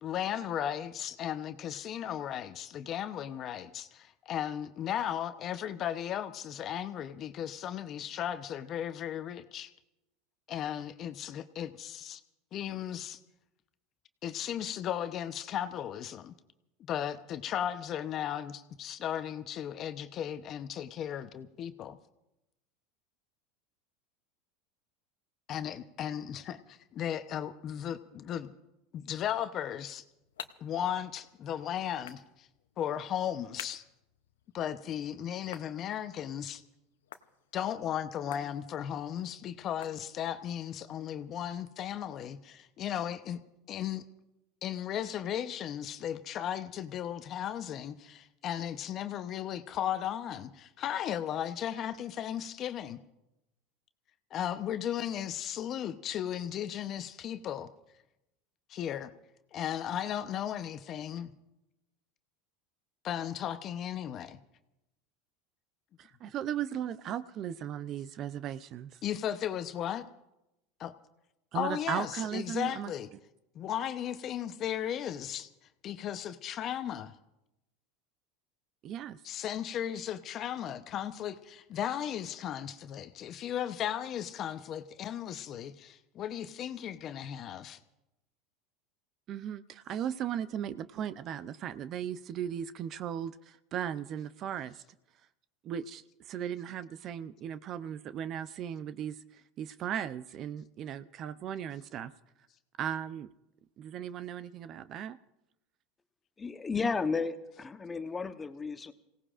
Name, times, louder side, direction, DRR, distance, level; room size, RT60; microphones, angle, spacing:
voice 1, 0.0-9.7 10.5-12.2 12.5-13.2 14.2-16.3 16.8-22.0 25.5-28.5 28.9-30.0 30.6-32.5 32.8-33.8 34.5-36.6 37.5-43.4 43.7-44.0 44.6-53.0 54.3-57.7 58.7-59.1 59.5-61.3 63.0-64.4 69.0-70.1 70.8-70.9 71.5-73.1 73.5-75.5 75.8-77.1 79.2-87.8, left 10 dB, 45° left, 11 dB, 0.8 m, -36 dB
sound 1, 29.7-40.5, left 10 dB, 90° left, 0.7 m, -52 dB
voice 2, 66.0-69.0 71.5-72.9 78.8-79.2 89.3-94.8 95.6-102.1 102.8-103.3 103.8-105.2, right 9 dB, 45° right, 15 dB, 0.5 m, -37 dB
voice 3, 106.4-108.9, left 4 dB, 20° left, 10 dB, 1.0 m, -33 dB
28.0 x 17.5 x 2.5 m, 0.93 s
hypercardioid pair, 100°, 0 cm